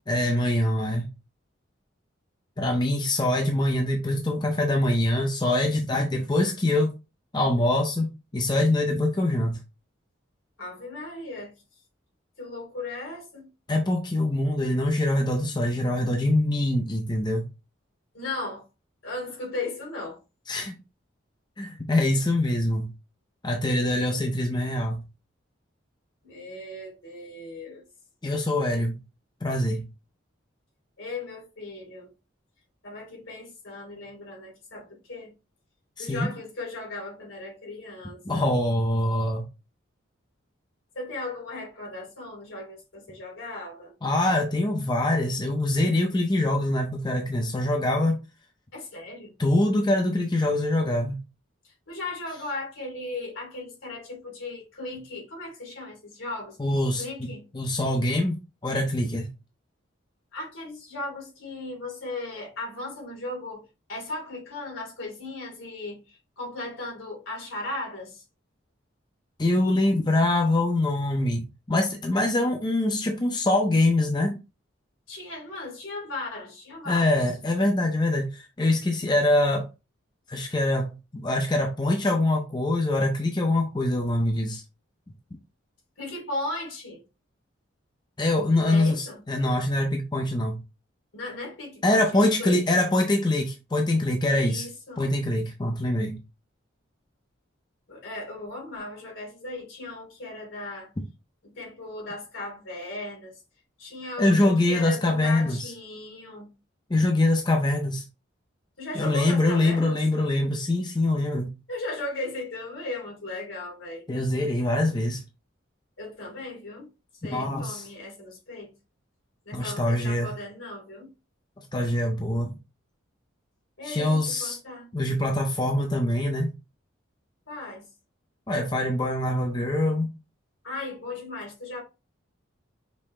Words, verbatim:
É, manhã, é. Pra mim, só é de manhã depois que eu tomo café da manhã, só é de tarde depois que eu almoço e só é de noite depois que eu janto. Ave Maria, que loucura é essa? É porque o mundo, ele não gira ao redor do sol, ele gira ao redor de mim, entendeu? Não, eu não escutei isso não. É isso mesmo. A teoria do heliocentrismo é real. Meu Deus. Eu sou o Hélio. Prazer. Ei, meu filho, tava aqui pensando e lembrando aqui, sabe do quê? Dos Sim. joguinhos que eu jogava quando era criança. Oh. Você tem alguma recordação dos joguinhos que você jogava? Ah, eu tenho várias. Eu zerei o Clique Jogos na época que eu era criança. Só jogava É sério? tudo que era do Clique Jogos eu jogava. Tu já jogou aquele, aqueles que era tipo de clique? Como é que se chama esses jogos? Os, Clique? o Sol Game ou era Clicker? Aqueles jogos que você avança no jogo é só clicando nas coisinhas e completando as charadas? Eu lembrava o nome. Mas, mas é um- uns tipo um Sol Games, né? Tinha, mano, tinha vários, tinha vários. É, é verdade, é verdade. Eu esqueci, era. Acho que era. Acho que era Point alguma coisa, ou era Clique alguma coisa o nome disso. Click Point, É, Eu, não, eu é não, isso? é, não, acho que não era Pick Point, não. Não, não é Pick Era Point, é Point Click, Click. era Point and Click. Point and Click, era isso. Point Isso. and Click, pronto, lembrei. É, eu amava jogar esses aí. Tinha um que era da, do tempo das cavernas. Tinha Eu outro que joguei das era do cavernas. ratinho. Eu joguei das cavernas. Tu já Eu jogou das lembro, eu lembro, eu lembro, cavernas? eu lembro. Sim, sim, eu lembro. Eu já joguei esse aí também, é muito legal, velho. Eu zerei várias vezes. Eu também, viu? Você Nossa, come essa nos peitos? Nessa hora não deixar nostalgia. podendo, não, viu? Nostalgia boa. Ei, Tinha deixa eu te os, contar. os de plataforma também, né? Paz. Olha, Fireboy and Lava Girl. Ai, bom demais. Tu já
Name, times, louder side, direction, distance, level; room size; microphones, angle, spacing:
voice 1, 0.1-1.1 2.6-6.9 7.3-8.1 8.3-9.6 13.7-17.5 20.5-20.8 21.6-22.9 23.4-25.0 28.2-29.0 29.4-29.9 36.0-36.3 38.3-39.5 44.0-48.2 49.4-51.2 56.6-57.3 57.5-58.4 58.6-59.3 69.4-74.4 76.9-79.7 80.3-84.6 88.2-90.6 91.8-94.7 95.0-96.2 104.2-105.7 106.9-108.0 108.9-111.5 114.1-115.2 117.3-117.9 119.5-120.3 121.6-122.6 123.8-124.6 124.9-126.5 128.5-130.1, left 1 dB, 20° left, 0.5 m, -24 dB
voice 2, 10.6-11.5 12.4-13.5 18.1-18.6 19.0-20.2 24.0-24.4 26.2-27.8 31.0-32.1 32.8-35.3 36.0-38.5 40.9-43.9 48.7-49.3 51.6-56.6 57.0-57.4 60.3-68.2 75.1-77.2 86.0-87.0 88.7-89.2 91.1-92.8 94.3-95.1 97.9-100.9 101.4-103.4 103.8-106.5 108.8-110.0 111.7-114.1 116.0-116.9 117.2-118.7 119.4-121.1 123.8-124.9 127.5-127.8 130.6-131.8, left 2 dB, 80° left, 2.8 m, -37 dB
5.3 x 2.7 x 3.2 m
head